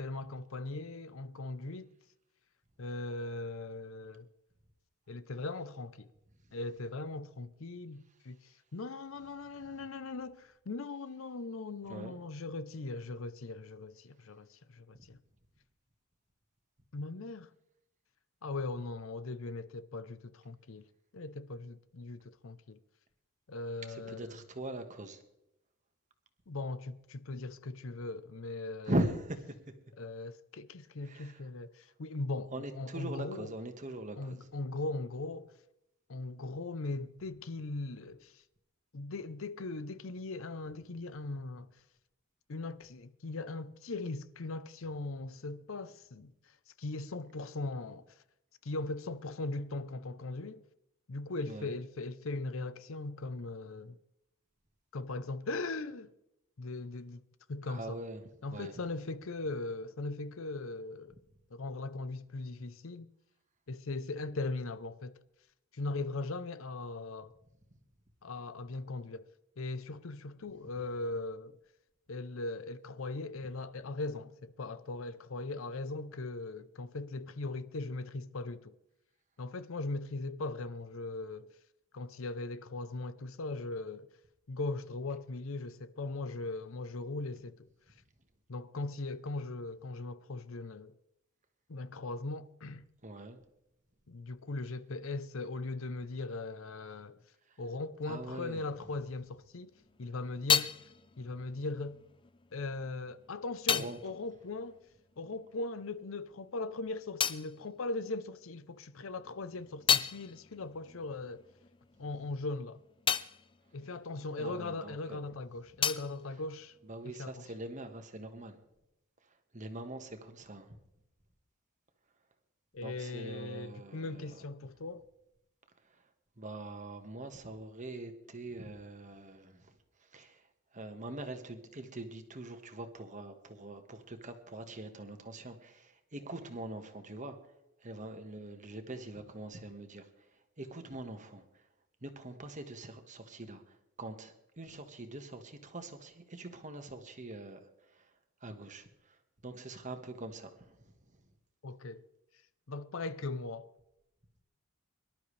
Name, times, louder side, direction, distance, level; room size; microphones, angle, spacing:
voice 1, 0.0-1.9 2.8-4.3 5.1-6.1 6.5-15.2 16.9-17.5 18.4-20.8 21.1-22.8 23.5-24.3 26.5-28.9 30.0-33.5 34.2-35.6 36.1-38.4 38.9-41.8 42.5-46.3 46.8-48.0 48.6-50.7 51.1-54.0 54.9-56.1 56.6-57.2 57.5-58.0 58.4-61.2 61.5-63.1 63.7-65.2 65.7-67.3 68.2-69.3 69.6-71.6 72.1-78.8 79.4-81.5 81.9-84.1 84.5-87.7 88.5-90.9 91.7-92.8 94.1-97.2 97.6-99.7 100.0-100.7 101.2-102.0 102.5-104.8 105.2-111.4 112.0-112.8 113.7-116.8 117.0-117.4 122.7-125.0 151.6-152.0 152.7-153.7, left 2 dB, 65° left, 0.7 m, -39 dB
voice 2, 23.9-25.2 28.9-29.6 31.0-31.4 32.5-34.5 51.5-51.7 57.7-58.2 58.5-58.7 93.0-93.4 97.5-97.6 98.1-98.7 103.7-104.0 114.4-115.2 116.8-118.6 119.5-120.8 122.8-124.3 125.8-126.0 126.4-130.5 130.7-137.4 137.8-140.3 140.6-141.6 142.0-148.1 148.4-149.2 149.4-150.8, right 1 dB, 35° right, 1.5 m, -42 dB
sound 1, 99.7-105.7 105.9-108.6 109.0-115.1 115.3-117.4, left 7 dB, 25° left, 0.5 m, -36 dB
24.0 x 12.0 x 3.3 m
head